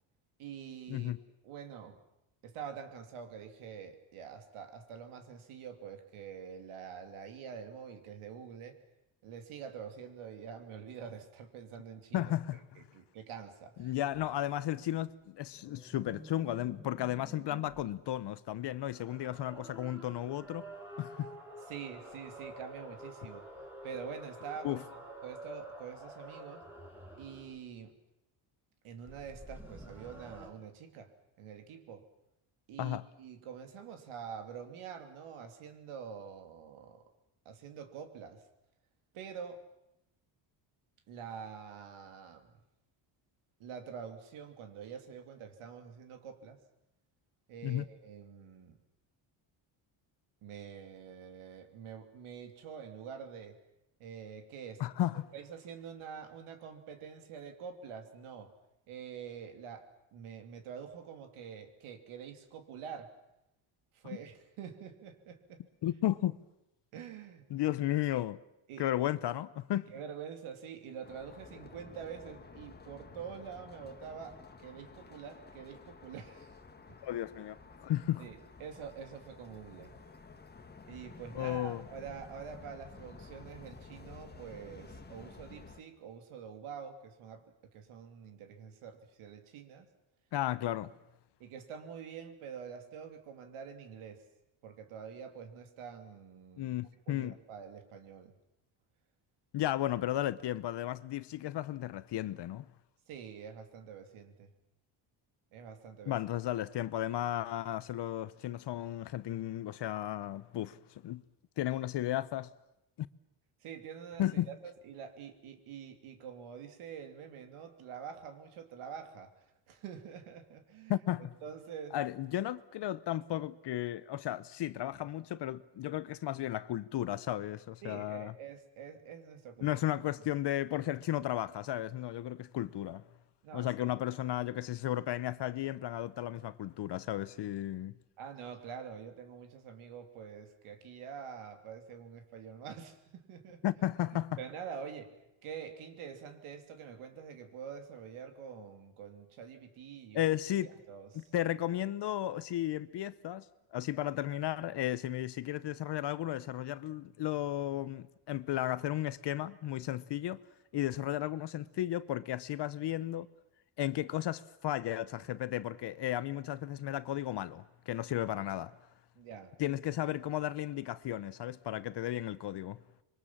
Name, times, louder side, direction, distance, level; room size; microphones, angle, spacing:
voice 1, 0.4-1.1 1.4-2.0 2.4-8.8 9.2-12.3 12.7-14.0 21.7-24.8 25.2-26.6 27.2-27.9 28.8-31.1 31.4-32.1 32.7-37.0 37.4-38.4 39.1-39.6 41.1-42.6 43.6-46.6 47.5-48.8 50.4-53.6 54.0-54.8 55.3-58.5 58.9-63.1 63.9-65.6 66.9-67.5 68.7-68.8 69.9-76.6 78.2-79.9 80.9-87.4 87.7-89.9 91.4-94.2 94.6-96.8 97.1-98.3 103.1-104.5 105.5-106.2 113.6-121.0 121.4-122.0 127.8-129.7 133.4-133.9 138.2-143.7 144.4-150.3 150.6-151.3 169.1-169.5, right 7 dB, 85° right, 3.0 m, -46 dB
voice 2, 12.1-12.6 13.8-20.6 21.0-21.3 24.6-24.8 32.8-33.0 47.6-47.9 54.8-55.3 64.0-64.2 65.8-66.4 67.5-68.4 68.8-69.9 77.0-78.2 81.3-81.8 90.3-90.9 96.6-97.3 99.5-102.7 106.1-111.2 111.6-112.5 113.0-113.1 114.2-114.5 120.9-121.3 121.9-128.3 129.6-133.0 133.5-137.9 143.6-144.4 150.1-150.7 151.3-153.4 153.7-160.4 160.7-163.3 163.8-168.7 169.6-172.8, left 13 dB, 55° left, 0.8 m, -34 dB
sound 1, 14.0-14.4 15.5-17.9 18.6-27.6 29.0-30.5, right 1 dB, 5° right, 4.9 m, -49 dB
sound 2, 71.0-85.8, left 4 dB, 20° left, 1.7 m, -52 dB
25.5 x 23.0 x 7.4 m
cardioid pair, 135°, 49 cm